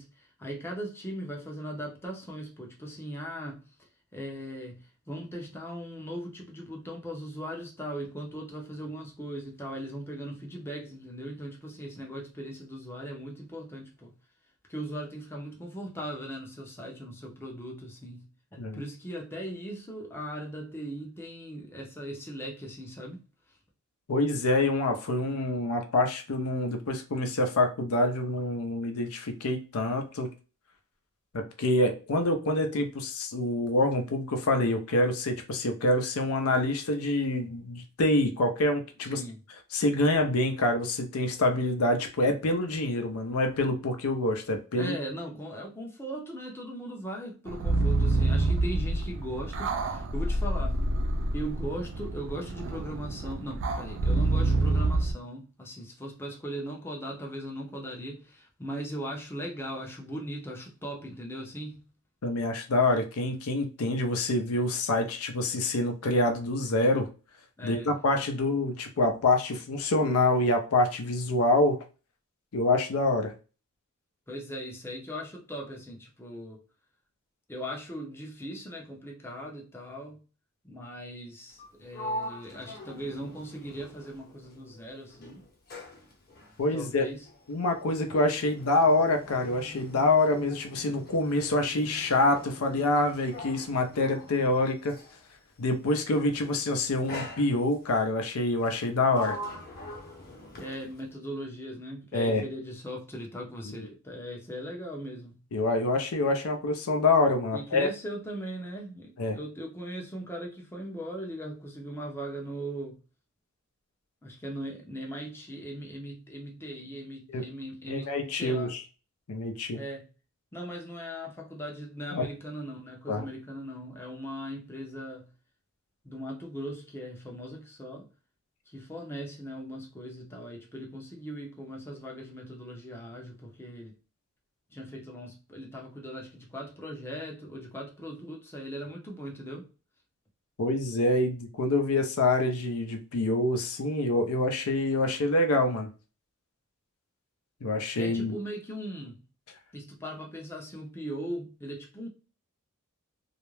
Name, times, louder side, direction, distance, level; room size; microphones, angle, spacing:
voice 1, 0.0-14.1 14.7-23.2 39.0-39.4 44.8-50.8 51.3-61.8 67.6-67.9 74.3-76.6 77.5-80.2 80.6-85.5 86.7-87.3 100.6-105.4 107.5-113.0 114.2-118.8 119.7-120.1 120.5-125.3 126.0-128.1 128.7-134.0 134.7-139.7 148.0-149.2 149.7-152.1, equal, 10° left, 0.5 m, -39 dB
voice 2, 24.1-30.3 31.3-39.2 39.7-44.9 62.2-67.1 67.6-71.8 72.5-73.3 86.6-87.1 87.5-95.0 95.6-99.4 102.1-102.4 105.5-107.9 109.2-109.4 117.3-117.5 117.9-118.8 119.3-119.8 122.1-122.3 123.1-123.3 140.6-145.9 147.6-148.3, left 2 dB, 85° left, 0.5 m, -26 dB
sound 1, 47.5-55.1, right 2 dB, 60° right, 0.4 m, -27 dB
Sliding door, 81.5-84.8 85.1-95.3 96.1-96.5 97.1-98.0 98.6-101.1, left 1 dB, 45° left, 0.8 m, -43 dB
2.4 x 2.1 x 3.0 m
head